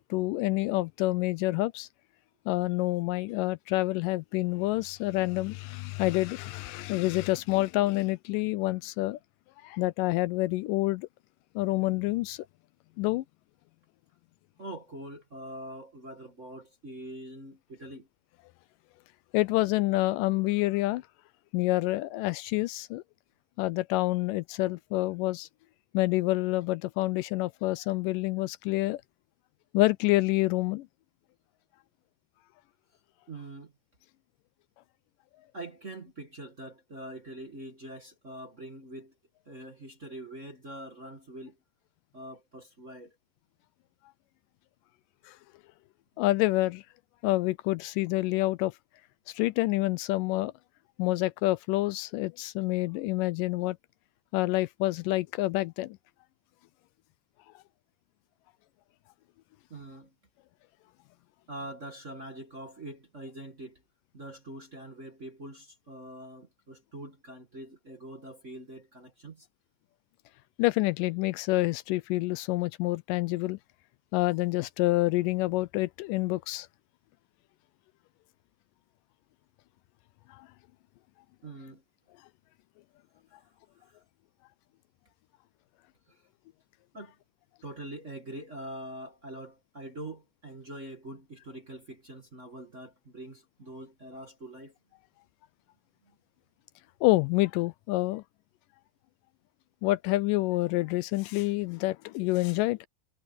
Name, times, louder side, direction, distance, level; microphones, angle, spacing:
voice 1, 0.0-1.9 2.5-9.2 9.6-11.1 11.6-12.4 13.0-13.2 19.3-21.0 21.5-23.0 23.6-25.5 25.9-29.0 29.7-30.9 46.2-46.8 47.2-48.7 49.3-50.5 51.0-53.8 54.3-56.0 70.6-73.6 74.1-76.7 97.0-98.2 99.8-102.8, left 19 dB, 80° left, 2.1 m, -27 dB
voice 2, 14.6-18.1 33.3-33.7 35.5-39.1 39.4-41.6 42.1-43.1 59.7-60.1 61.5-63.8 64.1-69.5 81.4-81.8 83.4-83.5 83.8-84.0 86.1-86.2 86.9-87.1 87.6-94.7, right 1 dB, 30° right, 1.6 m, -44 dB
omnidirectional pair, 3.9 m